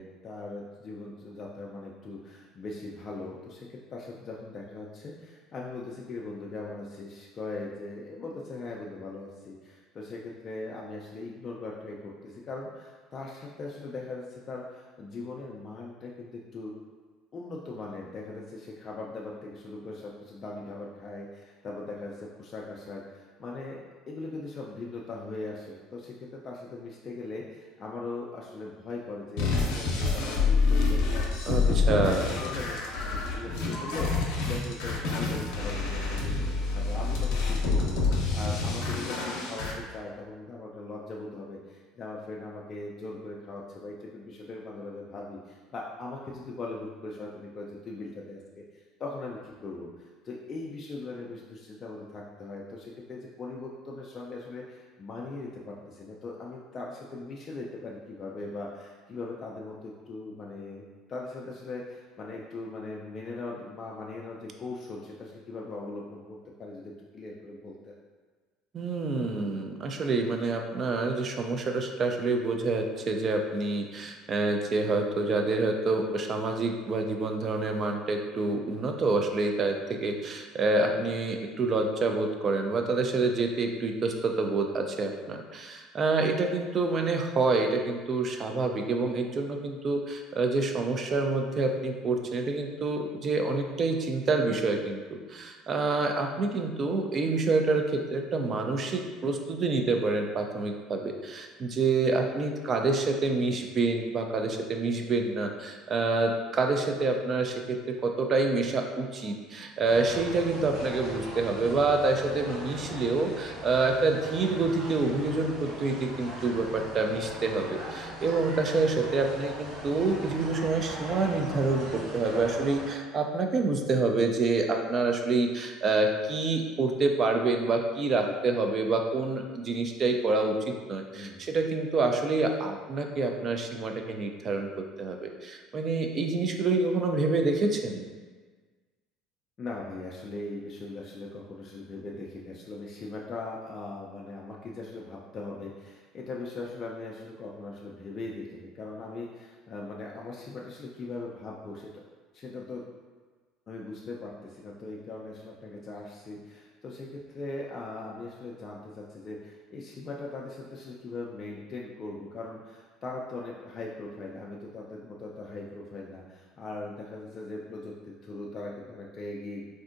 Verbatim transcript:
তার জীবনযাত্রা মানে একটু বেশি ভালো। তো সেক্ষেত্রে তার সাথে যখন দেখা হচ্ছে, আমি বলতেছি, "কিরে বন্ধু কেমন আছিস?" কয় যে বলতেছে, "হ্যাঁ বন্ধু ভালো আছি।" তো সেক্ষেত্রে আমি আসলে ইগনোর করার ট্রাই করতেছি। কারণ তার সাথে আসলে দেখা যাচ্ছে তার জীবনের মানটা কিন্তু একটু উন্নত মানের। দেখা যাচ্ছে সে খাবার-দাবার থেকে শুরু করে সবকিছু দামি খাবার খায়। তারপর দেখা যাচ্ছে পোশাক-আশাক মানে এগুলো কিন্তু সব ভিন্নতা হয়ে আসে। তো সেক্ষেত্রে তার সাথে মিশতে গেলে আমারও আসলে ভয় করে যে আচ্ছা। আর আমাকে যদি আমি খাওয়াতে চাই তখন কিন্তু আমার একটা লজ্জাবোধ হবে যে আমার ফ্রেন্ড আমাকে জোর করে খাওয়াচ্ছে বা এই টাইপের বিষয়টাকে মাঝে, মাঝে ভাবি। বা আমাকে যদি বলে হুট করে শয়তানি করে যে, "তুই বিলটা দে আজকে।" তখন আমি কি করব? তো এই বিষয়গুলো নিয়ে বেশ দুশ্চিন্তার মধ্যে থাকতে হয়। তো সেক্ষেত্রে এই যে পরিবর্তনের সঙ্গে আসলে মানিয়ে নিতে পারতেছি না। তো আমি তার সাথে মিশে যেতে পারি কিভাবে? বা কিভাবে তাদের মধ্যে একটু মানে তাদের সাথে আসলে মানে একটু মানে মেনে নেওয়ার বা মানিয়ে নেওয়ার যে কৌশল সেটা আসলে কিভাবে অবলম্বন করতে পারি যদি একটু ক্লিয়ার করে বলতেন? হুম, আসলেই মানে আপনার যে সমস্যাটা সেটা আসলেই বোঝা যাচ্ছে যে আপনি অ্যা যে হয়তো যাদের হয়তো সামাজিক বা জীবন ধারণের মানটা একটু উন্নত আসলেই তাদের থেকে অ্যা আপনি একটু লজ্জা বোধ করেন বা তাদের সাথে যেতে একটু ইতস্তত বোধ আছে আপনার। আ এটা কিন্তু মানে হয়, এটা কিন্তু স্বাভাবিক এবং এর জন্য কিন্তু আ যে সমস্যার মধ্যে আপনি পড়ছেন এটা কিন্তু যে অনেকটাই চিন্তার বিষয় কিন্তু। আ আপনি কিন্তু এই বিষয়টার ক্ষেত্রে একটা মানসিক প্রস্তুতি নিতে পারেন প্রাথমিকভাবে। যে আপনি কাদের সাথে মিশবেন বা কাদের সাথে মিশবেন না। আ কাদের সাথে আপনার সেক্ষেত্রে কতটাই মেশা উচিত, আ সেইটা কিন্তু আপনাকে বুঝতে হবে বা তাদের সাথে মিশলেও আ একটা ধীর গতিতে অভিযোজন পদ্ধতিতে কিন্তু ব্যাপারটা মিশতে হবে। এবং তার সাথে, সাথে আপনাকে কিন্তু কিছু, কিছু সময় সীমা নির্ধারণ করতে হবে। আসলেই আপনাকে বুঝতে হবে যে আপনার আসলেই আ কি করতে পারবেন বা কি রাখতে হবে বা কোন জিনিসটাই করা উচিত নয়, সেটা কিন্তু আসলেই আপনাকে আপনার সীমাটাকে নির্ধারণ করতে হবে। মানে এই জিনিসগুলো কি কখনো ভেবে দেখেছেন? না ভাই আসলে এই বিষয়গুলো আসলে কখনো আসলে ভেবে দেখিনি। আসলে আমি সীমাটা আ মানে আমাকে যে আসলে ভাবতে হবে, এটা বিষয়ে আসলে আমি আসলে কখনো আসলে ভেবেই দেখিনি। কারণ আমি আ মানে আমার সীমাটা আসলে কিভাবে ভাববো সেটা সেটা তো আমি বুঝতে পারতেছি না। তো এই কারণে আসলে আপনার কাছে আসছি। তো সেক্ষেত্রে আ আমি আসলে জানতে চাচ্ছি যে এই সীমাটা তাদের সাথে আসলে কিভাবে মেইনটেইন করব? কারণ তারা তো অনেক হাই প্রোফাইল। আমি তো তাদের মতো এত হাই প্রোফাইল না। আর দেখা যাচ্ছে যে প্রযুক্তির থ্রু তারা কিন্তু অনেকটা এগিয়ে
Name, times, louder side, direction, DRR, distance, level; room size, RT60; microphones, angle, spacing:
voice 1, 0.0-16.7 17.3-23.8 24.1-32.1 32.4-67.9 131.1-131.5 139.6-151.9 152.3-152.8 153.7-169.7, left 3 dB, 40° left, -3 dB, 0.3 m, -40 dB
sound 1, 29.4-39.7, left 4 dB, 80° left, 0.6 m, -27 dB
voice 2, 31.5-32.3 68.7-95.0 95.3-134.7 135.0-138.0, right 3 dB, 40° right, 4 dB, 0.4 m, -27 dB
sound 2, 109.8-122.9, equal, 70° right, 1.5 m, -40 dB
3.5 x 2.5 x 2.5 m, 1.4 s
supercardioid pair, 105°, 0 cm